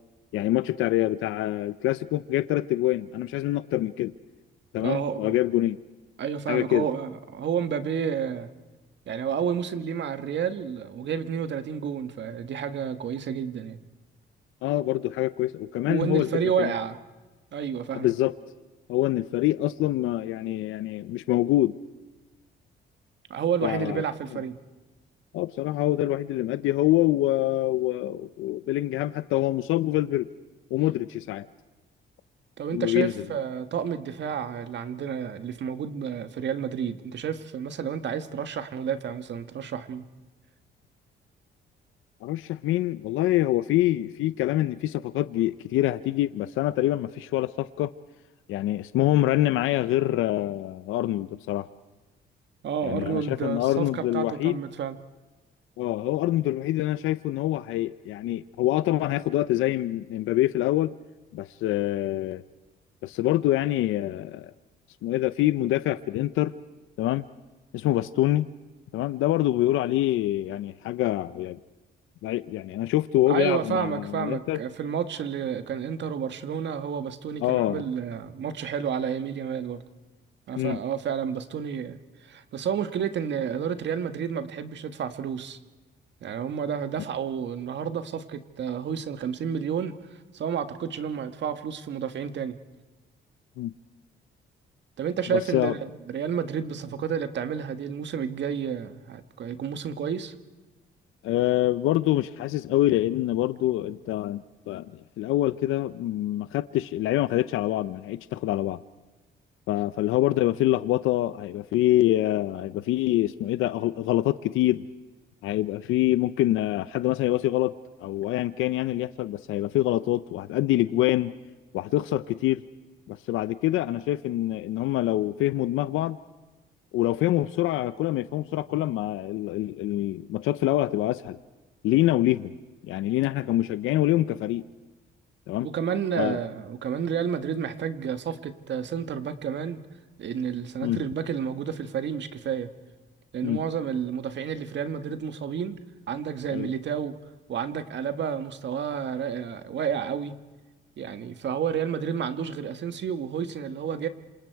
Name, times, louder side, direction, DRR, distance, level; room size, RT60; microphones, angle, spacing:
voice 1, 0.3-4.1 4.7-5.8 6.5-6.8 14.6-16.3 16.6-16.7 17.9-18.3 18.9-21.7 23.6-24.0 25.3-30.3 30.7-31.5 32.7-33.1 42.2-47.9 48.5-51.7 52.8-54.6 55.8-60.9 61.3-62.4 63.0-64.5 65.0-66.5 67.0-67.2 67.7-68.5 68.9-71.6 72.2-74.6 77.4-77.8 80.6-80.8 93.6-93.7 95.3-95.7 101.2-108.8 109.7-114.9 115.4-117.7 118.0-121.3 121.7-122.6 123.1-126.2 126.9-131.4 131.8-132.5 132.8-134.6 135.5-135.7 136.2-136.4 140.8-141.0 143.4-143.6 146.5-146.7, left 14 dB, 90° left, 14 dB, 0.6 m, -25 dB
voice 2, 4.8-5.3 6.2-8.5 9.1-13.8 15.8-17.0 17.5-18.1 23.3-24.6 32.6-40.1 52.6-55.0 73.3-79.8 80.5-85.6 86.2-92.6 95.0-100.3 135.6-139.8 140.2-142.7 143.3-145.8 146.1-147.2 147.5-150.3 151.0-154.1, right 7 dB, 65° right, 9 dB, 1.6 m, -30 dB
27.5 x 27.0 x 4.7 m, 1.2 s
cardioid pair, 90°, 20 cm